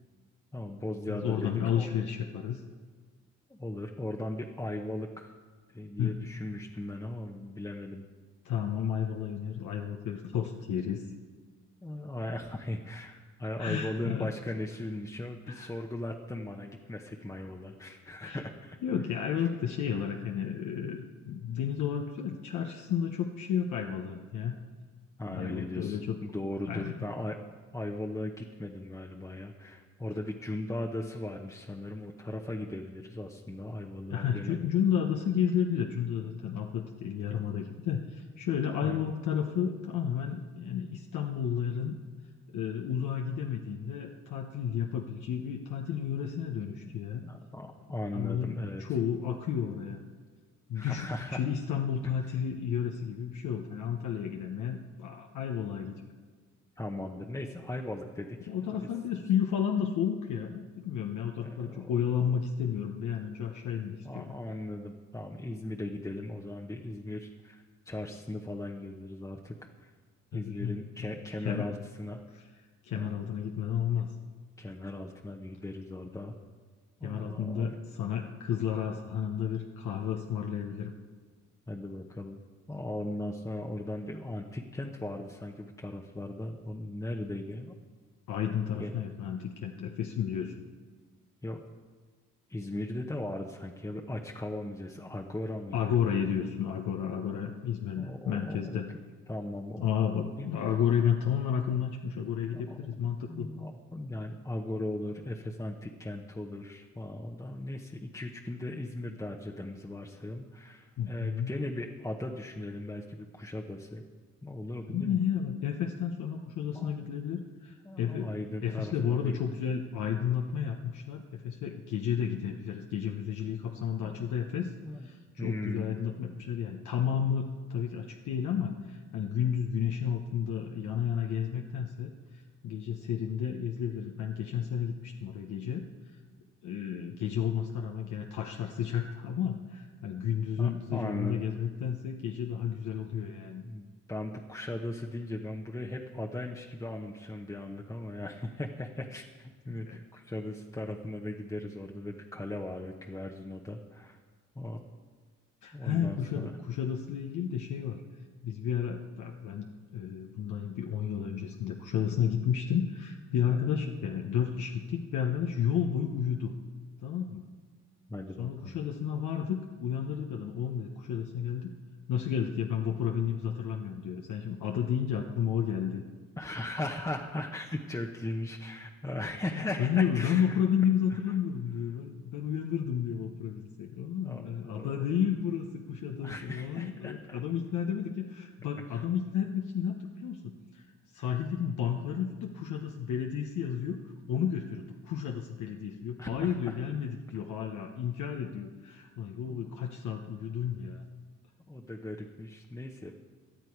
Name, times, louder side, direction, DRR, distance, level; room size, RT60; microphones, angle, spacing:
voice 1, 0.5-1.9 3.5-5.3 5.7-8.1 11.8-13.1 13.4-18.8 19.4-19.5 25.2-27.4 27.7-34.6 38.7-39.0 47.2-48.8 50.7-51.4 52.0-52.4 56.8-58.5 61.4-62.0 62.3-62.4 64.0-69.9 70.3-72.2 72.9-73.1 74.6-76.3 77.0-77.8 81.7-82.4 82.7-87.8 88.8-88.9 91.4-91.6 92.5-95.9 98.0-98.8 99.3-100.1 100.4-100.6 102.5-102.8 103.3-114.0 114.4-115.2 116.7-117.1 117.8-119.6 124.0-124.1 124.8-125.1 125.4-126.0 140.6-141.4 143.6-154.2 154.5-154.9 155.7-156.5 168.1-168.8 176.4-180.6 181.1-181.2 184.2-185.1 186.2-187.4 188.8-189.0 196.2-196.7 199.4-199.9 200.2-200.3 201.7-203.2, left 1 dB, 10° left, 1 dB, 1.0 m, -38 dB
voice 2, 1.1-2.6 6.0-6.2 8.4-11.1 13.6-14.3 15.5-15.7 18.2-18.4 18.8-24.6 25.3-26.2 26.7-27.1 34.1-42.0 42.5-47.2 48.1-50.0 50.7-55.9 58.5-64.3 70.3-71.1 71.4-71.7 72.8-74.1 77.0-77.7 78.0-80.9 88.3-90.5 95.7-98.9 99.8-103.5 111.0-111.5 114.9-118.3 118.6-124.7 125.0-136.2 136.6-143.6 149.8-150.0 155.6-158.0 158.4-166.5 167.0-167.5 168.4-171.7 172.1-176.0 179.5-190.8 191.1-201.0, left 8 dB, 75° left, 2 dB, 1.1 m, -32 dB
18.0 x 12.0 x 4.7 m, 1.5 s
cardioid pair, 90°, 30 cm